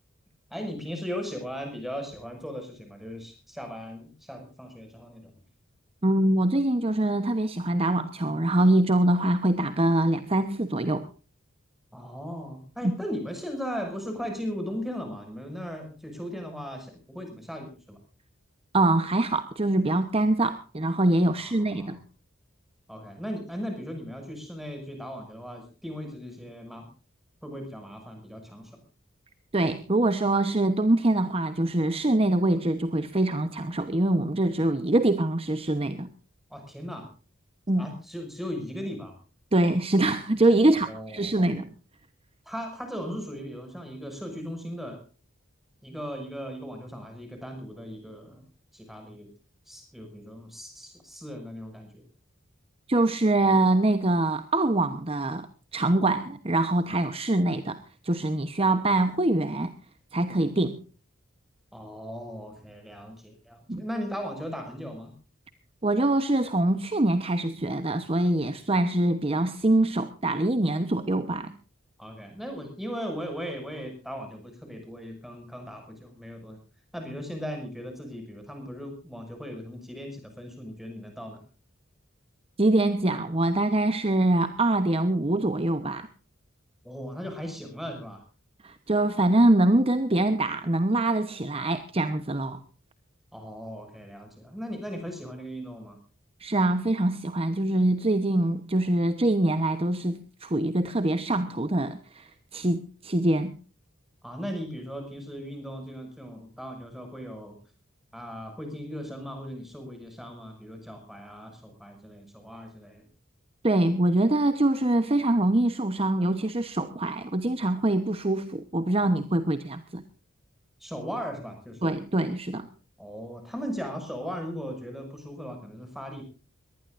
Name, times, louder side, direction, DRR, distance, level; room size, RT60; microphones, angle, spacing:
voice 1, 0.5-5.3 11.9-18.0 21.3-21.9 22.9-26.9 27.4-28.7 36.5-37.1 37.8-39.2 40.7-41.4 42.4-45.0 45.8-48.4 48.7-49.3 49.7-52.1 61.7-65.1 72.0-76.6 76.9-81.4 86.8-88.2 93.3-96.0 104.2-107.6 108.1-113.0 120.8-121.9 123.0-126.2, equal, ahead, 4 dB, 6.1 m, -37 dB
voice 2, 6.0-11.1 18.7-22.0 29.5-36.1 37.7-37.9 39.5-41.7 52.9-59.7 60.1-60.8 63.7-63.8 65.8-71.6 82.6-86.1 88.6-92.6 96.4-103.6 113.6-120.0 121.8-122.7, right 1 dB, 30° right, 9 dB, 1.0 m, -24 dB
22.0 x 19.0 x 2.6 m, 0.37 s
head